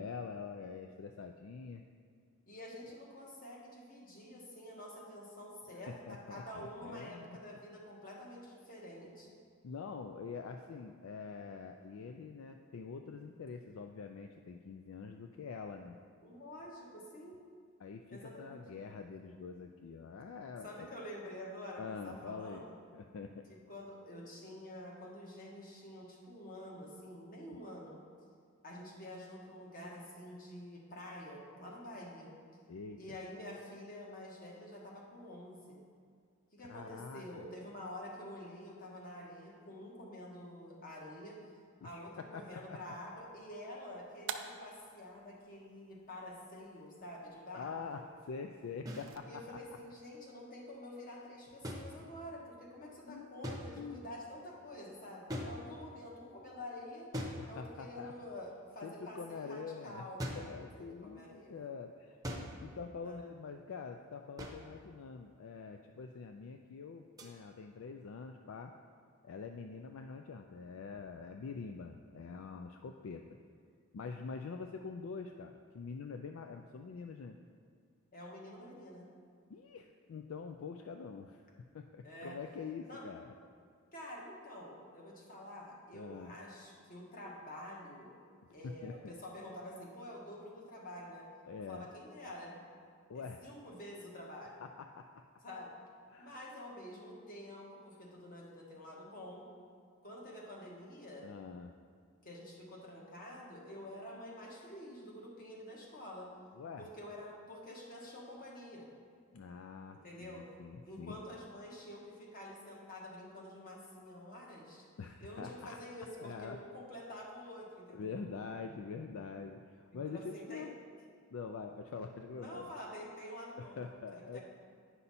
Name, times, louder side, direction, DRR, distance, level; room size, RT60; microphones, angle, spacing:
voice 1, 0.0-1.8 5.9-7.6 9.6-16.0 17.8-20.9 21.8-22.6 22.9-23.5 32.7-33.2 36.6-37.5 41.8-42.9 47.5-49.3 53.1-53.3 53.8-54.0 57.3-58.1 58.8-60.0 60.4-62.2 62.6-68.7 69.2-73.3 73.9-77.4 79.5-81.4 81.7-83.3 85.9-86.3 88.6-89.1 91.5-91.9 93.1-93.4 94.6-95.1 96.1-96.4 101.2-101.7 106.5-106.9 109.3-111.2 115.0-115.8 116.2-116.6 117.9-120.8 121.3-122.7 123.6-124.4, left 5 dB, 70° left, 5 dB, 0.4 m, -45 dB
voice 2, 2.5-9.4 16.2-17.4 18.1-18.6 20.6-22.7 23.7-28.0 28.6-32.3 33.0-35.8 36.5-41.4 41.8-48.0 49.2-57.1 57.5-60.2 60.7-61.5 63.0-63.2 78.1-79.1 82.0-82.3 82.8-83.0 83.9-88.1 88.5-91.2 91.7-92.5 93.1-94.6 95.4-95.7 96.2-99.5 100.0-101.3 102.2-106.3 106.8-108.9 110.0-110.4 110.8-114.9 115.2-118.2 119.9-120.7 122.3-123.8 124.1-124.4, left 1 dB, 40° left, -3 dB, 1.5 m, -48 dB
sound 1, 42.8-49.2, right 6 dB, 60° right, 0.5 m, -51 dB
sound 2, 48.9-49.1 51.6-52.5 53.4-54.0 55.3-56.1 57.1-58.0 60.2-60.6 62.2-62.8 64.4-64.8 67.2-67.4, equal, 15° right, 0.8 m, -42 dB
9.6 x 5.6 x 4.2 m, 2.1 s
head